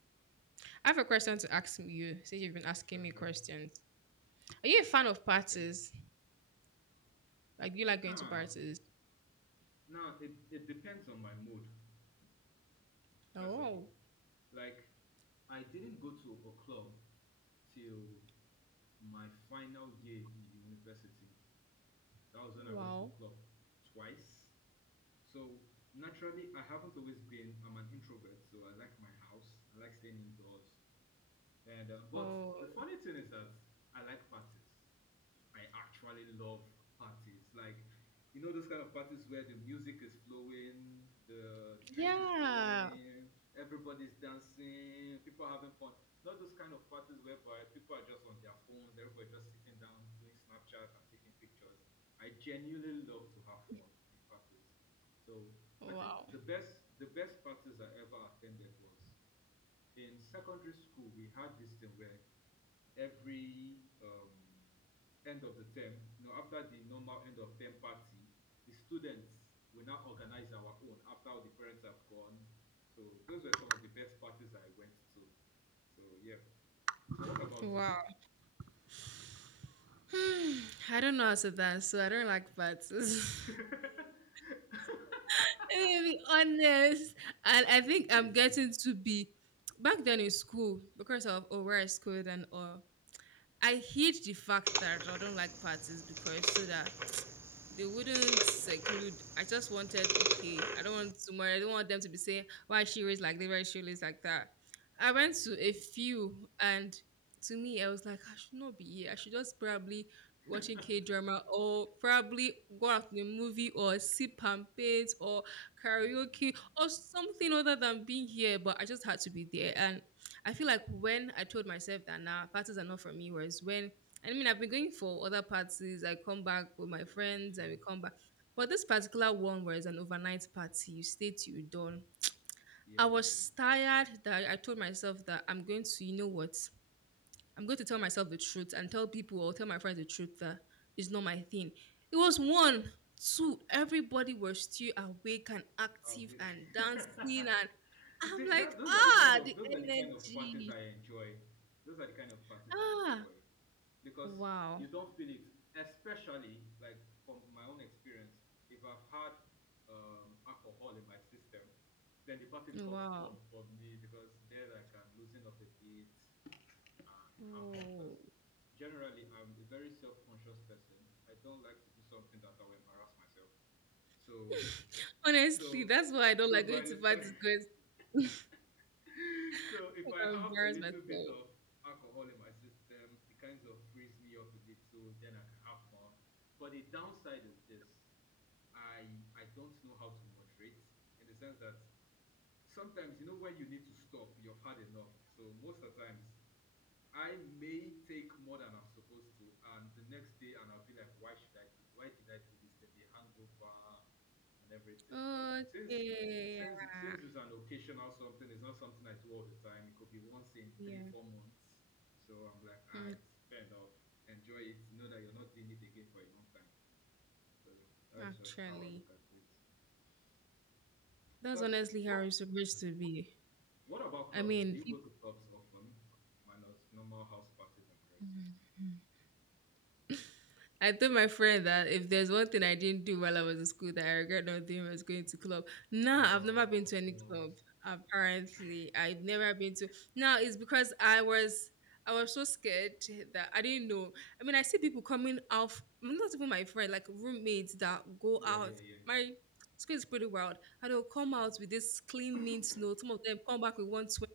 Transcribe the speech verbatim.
I have a question to ask you since you've been asking me questions. Are you a fan of parties? Like, do you like going to Huh. parties? Now it, it depends on my mood, first of all. Oh, Like I didn't go to a club till my final year in the university. That was when I went to wow. club twice. So naturally I haven't always been I'm an introvert, so I like my house. I like staying indoors. And uh, but the Oh, funny thing is that I like parties. I actually love parties. Like, you know, those kind of parties where the music is flowing, the drink is yeah. flowing, everybody's dancing, people are having fun. Not those kind of parties whereby people are just on their phones, everybody just sitting down doing Snapchat and taking pictures. I genuinely love to have fun in parties. So I think Wow. the best the best parties I ever attended was in secondary school. We had this thing where every um, end of the term, you know, after the normal end of term party, the students will now organize our own after all the parents have gone. So those were some of the best parties I went to. So yeah. So what about you? Wow. I don't know how to dance, so I don't like parties. Let me be honest. And I think I'm Okay. getting to be back then in school because of oh, where I schooled and all. I hate the fact that I don't like parties because so that they wouldn't seclude. I just wanted okay. I don't want to more. I don't want them to be saying why she is like this, why she is like that. I went to a few and to me I was like I should not be here. I should just probably watching K drama or probably go out to the movie or sip pampades or karaoke or something other than being here. But I just had to be there. And I feel like when I told myself that nah, parties are not for me was when I mean I've been going for other parties. I come back with my friends and we come back. But this particular one was an overnight party. You stay till you done. I Yeah. was tired that I told myself that I'm going to, you know what? I'm going to tell myself the truth and tell people or tell my friends the truth that it's not my thing. It was one, two, everybody was still awake and I'll active be and dancing and You I'm see, like, that those are the kind ah, of the those are the kind of parties energy. I enjoy. Those are the kind of parties I Ah, enjoy because wow. you don't feel it, especially like from my own experience. If I've had um, alcohol in my system, then the party becomes Wow. fun for me because there I can loosen up a bit and have fun. Oh, Because generally, I'm a very self-conscious person. I don't like to do something that I will embarrass myself. So, honestly, so, that's why I don't so like by going to the parties time because so if I I can have a embarrass little bit myself. of alcohol in my system, it kind of frees me up a little, then I can have fun. But the downside is this. I I don't know how to moderate in the sense that sometimes you know when you need to stop, you've had enough. So most of the times I may take more than I'm supposed to, and the next day and I'll be like, why should I do why did I do this? Then the hangover and everything. But since Okay. since since it's an occasional something, it's not something I do all the time. It could be once in three, Yeah. four months. So I'm like, all Mm, right, fair enough. Enjoy it. Know that you're not doing it again for a long time. So that's just how I actually, look at it. that's But honestly how it's what supposed to be. what about I clubs? Do mean, you go peop- to clubs often? Minus normal house parties and the rest. I told my friend that if there's one thing I didn't do while I was in school that I regret not doing was going to club. Nah, I've never been to any Oh, club. Apparently, I've never been to. Now it's because I was I was so scared that I didn't know. I mean, I see people coming out. Not even my friend, like roommates that go yeah, out. yeah, My school is pretty wild. And they'll come out with this clean mint note. Some of them come back with one twenty.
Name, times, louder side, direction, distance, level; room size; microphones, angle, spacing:
voice 1, 0.6-3.7 4.6-5.9 7.6-8.8 13.3-13.9 22.6-23.1 32.2-32.6 42.0-42.9 53.7-53.8 55.8-56.2 77.1-78.1 78.9-79.5 80.1-83.5 85.3-89.3 89.8-92.8 93.6-97.2 97.7-104.5 105.0-107.0 107.4-123.9 124.2-128.1 128.6-132.3 132.7-136.7 137.6-140.6 141.0-141.9 142.1-142.9 143.2-147.7 148.2-149.4 149.7-150.1 150.3-150.7 152.7-153.3 154.2-154.8 162.7-163.3 167.4-168.2 174.5-177.2 177.4-177.6 178.1-178.4 179.5-179.7 180.2-181.3 205.1-207.1 210.8-211.1 212.9-213.2 218.2-219.0 221.4-223.3 224.3-224.9 228.2-229.0 230.1-230.3 230.8-237.5 237.8-241.6 242.1-248.7 249.1-249.3 249.9-250.6 250.8-254.3, right 6 dB, 65° right, 0.6 m, -35 dB
voice 2, 2.9-3.5 5.5-5.7 8.1-8.7 9.9-12.4 13.4-13.9 14.5-14.9 15.5-17.0 17.7-18.3 19.0-21.4 22.3-23.4 23.9-24.5 25.3-30.7 31.6-34.6 35.5-38.0 38.3-46.0 46.2-51.8 52.2-53.9 54.3-54.6 55.3-55.6 55.9-59.1 60.0-62.2 63.0-64.8 65.2-68.3 68.7-69.4 69.7-72.6 73.0-75.3 76.0-76.5 77.2-78.0 83.4-86.0 88.0-88.5 105.2-105.8 110.4-111.2 115.9-116.7 127.0-127.8 132.9-133.5 146.0-147.6 147.9-151.5 151.8-153.4 154.0-154.5 154.8-158.4 158.7-159.5 159.9-161.7 162.3-166.1 166.6-166.8 167.1-168.1 168.7-173.5 174.2-174.8 175.6-175.9 176.5-177.5 179.1-186.2 186.6-188.0 188.7-190.9 191.2-191.8 192.7-196.3 197.1-204.0 204.6-206.0 206.5-211.8 212.3-213.2 213.5-213.9 214.3-216.7 217.6-217.8 218.1-219.5 221.5-222.3 223.9-226.0 226.4-228.2 236.1-237.5 238.6-238.9 248.4-249.1 251.4-251.5 252.3-252.9, left 2 dB, 50° left, 3.1 m, -52 dB
sound 1, 94.7-101.1, right 3 dB, 15° right, 0.6 m, -38 dB
14.0 x 7.2 x 8.4 m
head